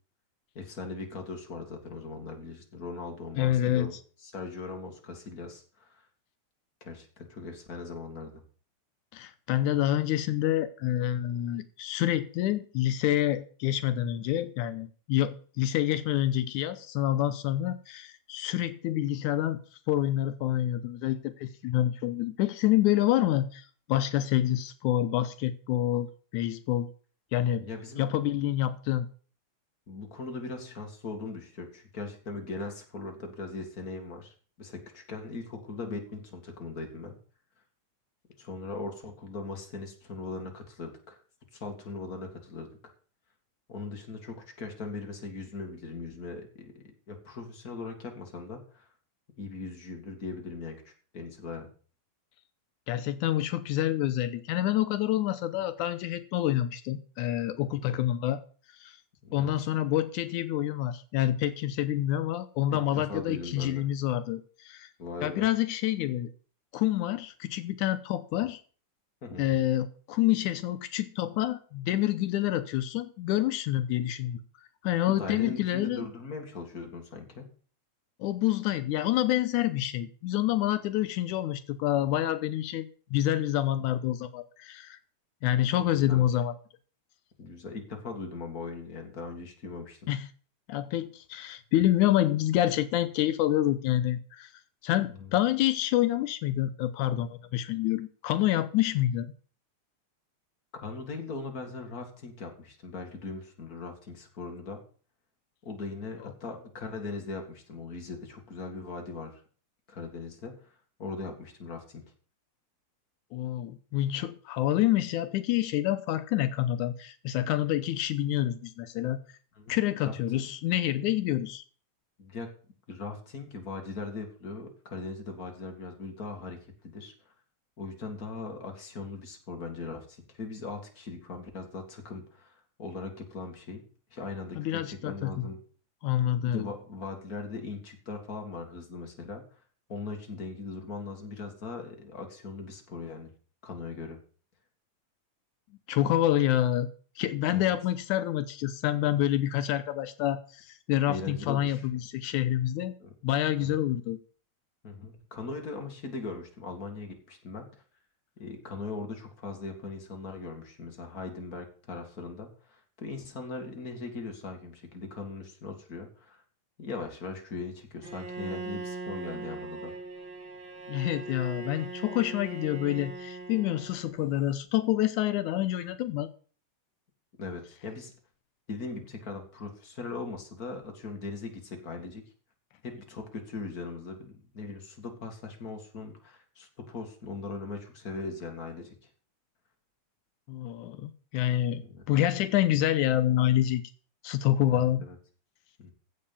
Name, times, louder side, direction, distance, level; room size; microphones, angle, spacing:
voice 1, 0.5-3.9 4.2-6.0 6.8-8.4 27.5-28.1 29.9-37.2 38.4-41.2 41.5-42.7 43.7-48.9 49.4-51.7 57.7-58.0 59.2-59.5 62.7-63.9 65.0-65.5 69.2-69.5 74.8-77.5 85.9-86.3 87.4-90.1 95.1-95.3 100.8-104.8 105.6-109.4 109.9-112.0 119.6-119.7 120.0-120.5 122.2-122.5 122.9-127.3 127.8-133.8 134.1-135.6 136.5-139.6 139.9-143.3 143.6-144.2 147.5-147.7 151.1-151.9 153.0-153.1 153.6-153.7 154.8-157.7 158.4-166.4 166.8-169.9 177.4-178.1 178.7-182.3 182.8-188.9 191.8-192.2 194.7-195.2 195.8-195.9, left 3 dB, 30° left, 2.3 m, -40 dB
voice 2, 3.4-4.0 9.1-19.6 19.9-26.1 26.3-26.9 27.3-27.7 28.0-29.1 52.9-58.4 58.8-59.0 59.3-64.9 65.2-66.3 66.7-68.6 69.4-74.4 74.8-76.1 78.2-85.0 85.4-86.5 90.1-90.3 90.7-94.5 94.8-99.3 113.3-119.2 119.7-121.6 134.6-135.5 136.0-136.7 145.9-146.9 147.2-152.9 153.2-154.2 170.9-176.3 190.5-193.8 194.2-195.0, left 13 dB, 85° left, 2.2 m, -27 dB
Bowed string instrument, 168.0-174.3, right 3 dB, 40° right, 3.0 m, -40 dB
15.5 x 5.6 x 7.1 m
omnidirectional pair, 3.5 m